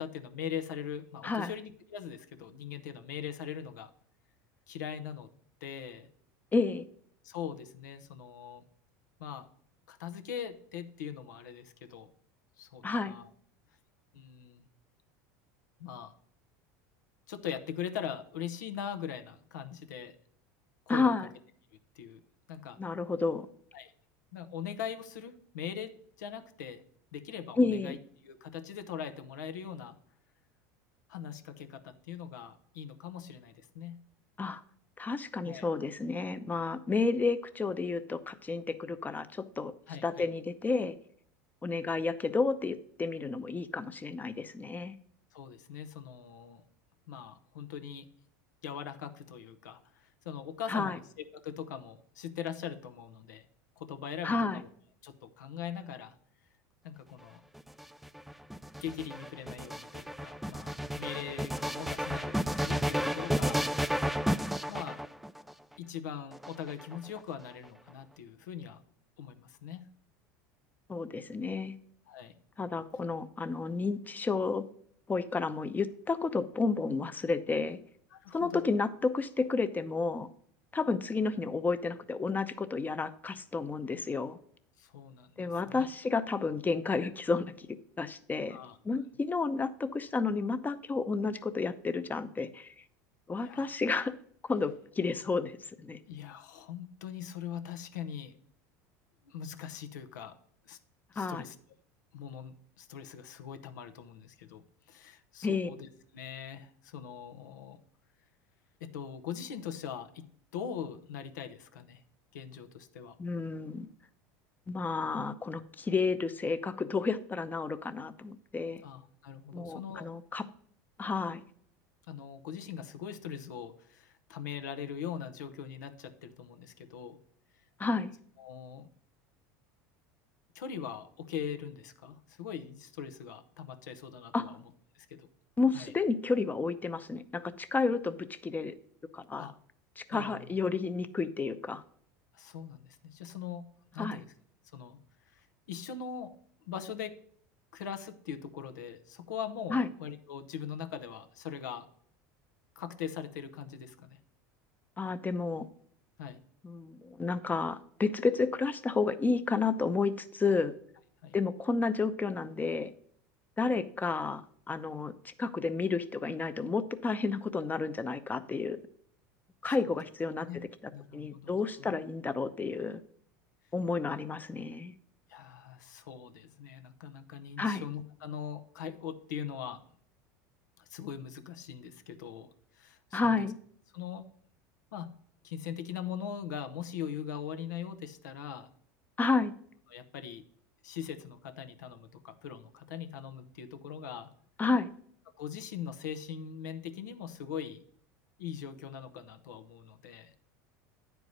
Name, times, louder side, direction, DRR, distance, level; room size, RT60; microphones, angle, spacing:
voice 1, 0.0-3.9 4.7-5.3 5.6-6.1 7.2-8.6 9.2-9.5 9.9-12.1 12.6-13.3 14.1-14.6 15.8-16.1 17.3-20.1 20.9-21.1 22.0-22.2 22.5-22.8 23.7-23.9 24.3-25.9 26.2-26.8 27.1-28.0 28.2-30.0 31.1-34.0 35.4-35.7 39.9-40.3 45.3-46.6 47.1-48.1 48.6-51.0 51.3-53.4 53.8-54.7 55.0-56.2 56.8-57.4 58.8-63.6 64.7-65.0 65.8-68.8 69.2-69.9 72.1-72.3 78.1-78.6 84.8-85.9 88.5-88.8 93.4-93.7 96.1-98.3 99.2-100.3 100.6-100.8 101.1-101.6 102.1-105.9 106.1-107.8 108.8-110.3 110.5-112.0 112.3-113.2 118.8-120.1 122.1-127.2 128.4-128.9 130.5-134.6 134.9-135.3 135.7-135.9 139.4-139.5 140.1-140.6 142.3-143.6 143.9-144.3 144.7-145.0 145.3-146.3 146.7-147.1 147.7-151.9 152.8-154.2 156.2-156.4 161.2-161.4 169.7-169.8 170.5-170.6 170.9-171.9 175.3-179.8 180.8-182.5 182.7-183.3 183.9-184.3 184.9-185.1 185.4-188.7 189.9-190.4 190.8-194.3 195.4-197.8 198.4-200.3, left 8 dB, 85° left, 8 dB, 0.9 m, -41 dB
voice 2, 6.5-6.9 12.8-13.1 20.9-21.3 22.8-23.5 27.6-28.0 34.4-34.6 35.0-39.7 40.0-40.9 41.6-45.0 50.7-51.0 54.2-54.6 70.9-71.7 72.6-74.6 75.1-77.8 78.3-80.3 80.7-84.4 85.4-87.7 88.0-88.6 88.8-92.8 93.3-94.1 94.5-96.0 101.2-101.4 105.4-105.7 113.2-113.9 114.7-118.8 119.5-120.5 121.0-121.4 127.8-128.1 134.3-134.5 135.6-138.7 139.1-139.5 140.0-141.8 144.0-144.2 149.7-149.9 155.0-155.7 156.6-160.7 161.3-162.9 163.6-168.8 169.6-170.5 171.1-173.0 173.7-174.9 177.6-177.8 183.1-183.6 189.2-189.5 194.6-194.9, left 4 dB, 20° left, 11 dB, 0.7 m, -31 dB
sound 1, 57.6-65.5 66.3-67.2, equal, ahead, 0.3 m, -32 dB
9.6 x 4.7 x 5.3 m, 0.62 s
hypercardioid pair, 95°, 9 cm